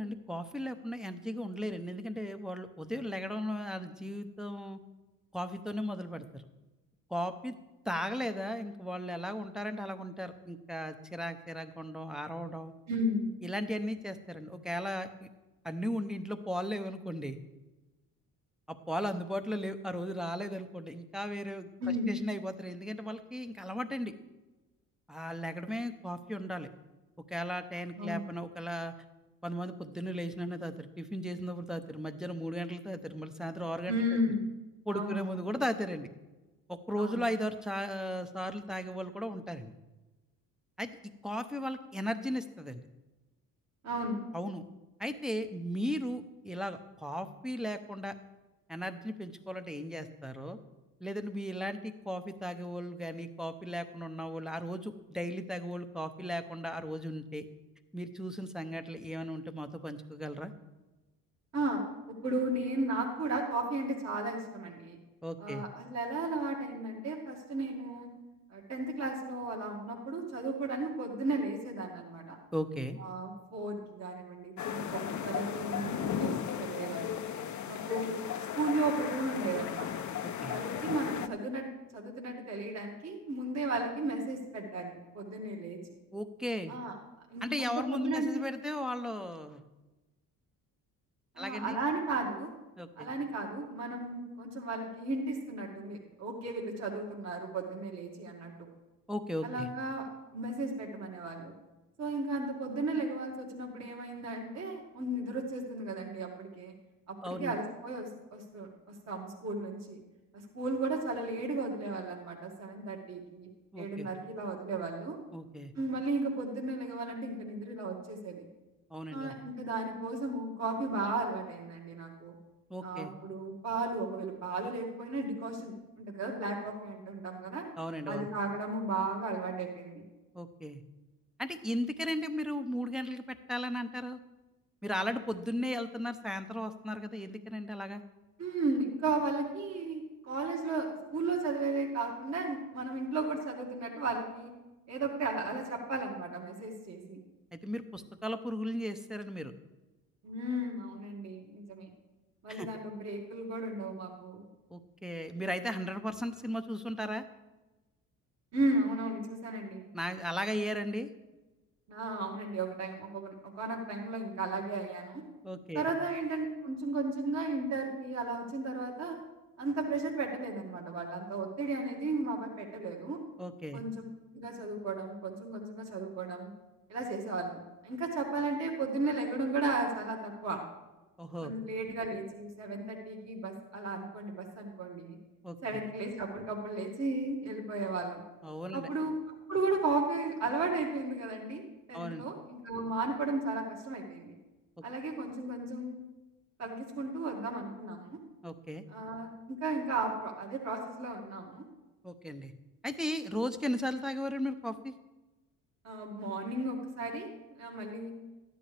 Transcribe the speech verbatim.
అండి కాఫీ లేకుండా ఎనర్జీగా ఉండలేరండి. ఎందుకంటే వాళ్ళు ఉదయం లెగడం ఆళ్ళ జీవితం కాఫీతోనే మొదలుపెడతారు. కాఫీ తాగలేదా ఇంక వాళ్ళు ఎలాగ ఉంటారంటే అలాగుంటారు. ఇంకా చిరాకు చిరాకుగా ఉండడం, అరవడం ఇలాంటియన్నీ చేస్తారండి. ఒకేళ ఇ అన్నీ ఉండి ఇంట్లో పాలు లేవనుకోండి, ఆ పాలు అందుబాటులో లేవు, ఆ రోజు రాలేదనుకోండి, ఇంకా వేరే హ్మ్. ఫ్రస్ట్రేషన్ అయిపోతారు. ఎందుకంటే వాళ్ళకి ఇంక అలవాటండి. ఆళ్ళు లెగడమే కాఫీ ఉండాలి. ఒకేళ టైంకి అవును. లేకపోయినా ఒకవేళ కొంతమంది పొద్దున్నే లేచిన వెంటనే తాగుతారు. టిఫిన్ చేసినప్పుడు తాగుతారు. మధ్యాహ్నం మూడు గంటలకు తాగుతారు. మళ్ళీ సాయంత్రం ఆరు గంటలకు హ్మ్. తాగుతారు. పడుకునే అవును. ముందు కూడా తాగుతారండి. ఒక రోజులో అవును. ఐదు, ఆరు చా సార్లు తాగేవాళ్ళు కూడా ఉంటారండి. అయితే ఈ కాఫీ వాళ్ళకి ఎనర్జీనిస్తదండి. అవును. అవును. అయితే మీరు ఇలాగ కాఫీ లేకుండా ఎనర్జీని పెంచుకోవాలంటే ఏం జేస్తారో? లేదంటే మీ ఇలాంటి కాఫీ తాగేవోళ్ళు గాని, కాఫీ లేకుండా ఉన్నవోళ్ళు, ఆ రోజు డైలీ తాగేవోళ్ళు కాఫీ లేకుండా ఆ రోజు ఉంటే, మీరు చూసిన సంఘటనలు ఏమైనా ఉంటే మాతో పంచుకోగలరా? ఆ! ఇప్పుడు నేను నాకు కూడా కాఫీ అంటే చాలా ఇష్టమండి. ఓకే. ఆహ్, అసలెలా అలవాటయిందంటే ఫస్ట్ నేను ఆహ్, టెన్త్ క్లాస్‌లో అలా ఉన్నప్పుడు చదువుకోవడానికి పొద్దున్నే లేసేదాన్ననమాట. ఓకే. ఆహ్, 4కి గానివ్వండి, 3కి గాని తనకి బుక్స్ పెట్టేవారు. మాకు స్కూల్‌లో ఒక రూల్ ఉండేదనమాట. ఓకే. వాళ్ళకి మనం చదువునట్ చదువుతున్నట్టు తెలియడానికి ముందే వాళ్ళకి మెసేజ్ పెట్టాలి పొద్దున్నే లేచి. ఓకే. ఆ! ఇంక అంటే అంత ఎవరు ముందు మెసేజ్ పొద్దునంటే పెడితే వాళ్ళు ఆ! అలాగండి? అలా అని కాదు. ఓకే. అలా అని కాదు. మనం కొంచెం వాళ్ళకి హింట్ ఇస్తున్నట్టు. మీ ఓకే. వీళ్ళు చదువుతున్నారు పొద్దున్నే లేచి అన్నట్టు. ఓకే. ఓకే. అలాగా మెసేజ్ పెట్టమనేవాళ్ళు. సో, ఇంకా అంత పొద్దున్నే లెగవాల్సొచ్చినప్పుడు ఏమైందంటే, ముందు నిద్రొచ్చేస్తుంది గదండీ అప్పటికే. అప్పటికే అవునండి. అలసిపోయి వస్ వస్తూ వస్తాం స్కూలు నుంచి. ఆ స్కూలు గూడా చాలా లేట్‌గా వదిలేవాళ్ళనమాట. 7:30కి, ఓకే. 7:30కి ఇలా వదిలేవాళ్ళు. ఓకే. హ్మ్. మళ్ళీ ఇంక పొద్దున్నే లెగవాలంటే ఇంక నిద్ర ఇలా వచ్చేసేది. ఆ! అవునండి. అవును. ఇంక దానికోసము కాఫీ బా అలవాటయిందండి నాకు. ఓకే. ఆహ్, ఇప్పుడు పాలు ఒకవేళ పాలు లేకపోయినా డికాషన్ ఉంటది కదా! బ్లాక్ కాఫీ అంటుంటాం గదా! అవునండి. అది అవును. తాగడము బాగా అలవాటయిపోయింది. ఓకే. అంటే ఎందుకనండి మీరు మూడు గంటలకి పెట్టాలని అంటారు? మీరు ఆల్రెడీ పొద్దున్నే ఎళ్తున్నారు, సాయంత్రం వస్తున్నారు కదా! ఎందుకనండి అలాగా? హ్మ్. ఇంకా వాళ్ళకి కాలేజ్‌లో, స్కూల్‌లో చదివేదే కాకుండా మనం ఇంట్లో కూడా చదువుతున్నట్టు వాళ్ళకి ఏదో ఒకటి అలా అలా చెప్పాలనమాట మెసేజ్ చేసి. అయితే మీరు పుస్తకాల పురుగులని చేసేసారండి మీరు. హ్మ్. అవునండి. నిజమే. మళ్ళీ దాంట్లో బ్రేకులు గూడా ఉండవు మాకు. ఓకే. మీరైతే వంద శాతం సినిమా చూసుంటారా? హ్మ్. అవునవును. చూసానండి. నా అలాగయ్యారండి? ఆ! అవునండి. ఒక టైం ఒకొక ఒకానొక టైంలో ఇంకా అలాగే అయ్యాను. ఓకే. తర్వాత ఏంటంటే కొంచెం కొంచెంగా ఇంటర్‌కి అలా వచ్చిన తర్వాత అంత ప్రెషర్ పెట్టలేదనమాట వాళ్ళు. అంత ఒత్తిడి అనేది మాపై పెట్టలేదు. ఓకే. కొంచెం కొద్దిగా చదువుకోవడం, కొంచెం కొంచెంగా చదువుకోవడం ఇలా చేసేవాళ్ళు. ఇంకా చెప్పాలంటే పొద్దున్నే లెగడం కూడా చాలా తక్కువ. ఓహో! కొంచెం లేట్‌గా లేచి 7:30కి బస్ అలా అనుకోండి బస్సనుకోండి. ఓకే. 7కి లేసి అప్పటికప్పుడు లేచి ఎళ్ళిపోయేవాళ్ళం. అవునండి. అప్పుడు, అప్పుడు గూడా కాఫీ అలవాటయిపోయింది గదండీ! అవునండి. 10థ్‌లో ఇంకా మానుకోవడం చాలా కష్టమైపోయింది. ఓకే. అలాగే కొంచెం కొంచెం తగ్గించుకుంటూ వద్దామనుకున్నాము. ఓకే. ఆహ్, ఇంకా ఇంకా ఆ ప్ర అదే ప్రాసెస్‌లో ఉన్నాము. ఓకే అండి. అయితే రోజుకి ఎన్ని సార్లు తాగేవారండి మీరు కాఫీ? ఆహ్, మార్నింగ్ ఒకసారి ఆహ్, మళ్ళీ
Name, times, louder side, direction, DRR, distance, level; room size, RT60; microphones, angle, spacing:
voice 1, 0.0-4.8 5.3-6.4 7.1-7.5 7.9-12.7 13.4-15.3 15.6-17.4 18.7-21.7 22.1-24.1 25.1-26.7 27.3-28.9 29.4-33.9 34.9-36.1 36.7-39.7 40.8-40.9 41.2-42.8 44.3-44.6 45.0-48.1 48.7-50.6 51.0-57.5 57.9-60.5 65.2-65.7 72.5-73.0 80.2-80.5 86.1-86.8 87.4-89.6 91.4-91.8 92.8-93.1 99.1-99.7 107.2-107.5 113.7-114.1 115.3-115.7 118.9-119.3 122.7-123.1 127.8-128.3 130.3-130.8 131.4-134.2 134.8-138.0 147.5-149.5 152.5-152.7 154.7-157.2 159.9-161.1 165.4-165.9 173.4-173.8 181.2-181.5 185.4-185.6 188.4-188.9 191.9-192.2 198.4-198.8 202.0-202.5 202.8-204.9, equal, ahead, 7 dB, 0.7 m, -36 dB
voice 2, 12.9-13.3 21.8-22.1 28.0-28.3 33.9-34.5 34.9-35.3 37.0-37.2 43.8-44.2 61.5-61.8 62.1-65.0 65.4-68.1 68.5-72.4 73.0-77.2 77.7-78.2 78.6-80.1 80.5-85.8 86.7-86.9 87.3-88.4 91.4-92.5 93.0-98.7 99.4-101.5 102.0-106.7 107.1-108.7 109.1-110.0 110.5-113.5 113.8-115.2 115.8-118.5 119.1-122.3 122.8-127.7 128.1-130.0 138.4-144.5 144.9-147.2 150.2-151.9 152.4-154.5 158.5-159.9 161.9-165.2 165.7-169.2 169.6-173.2 173.7-174.0 174.3-176.5 176.9-180.6 181.4-185.2 185.6-188.2 188.7-191.6 191.9-194.3 194.8-196.0 196.6-198.2 198.9-201.6 205.8-208.1, right 2 dB, 45° right, -1 dB, 1.9 m, -35 dB
sound 1, 74.6-81.3, left 9 dB, 50° left, 0.6 m, -36 dB
12.5 x 10.0 x 3.4 m, 1.1 s
cardioid pair, 95°, 37 cm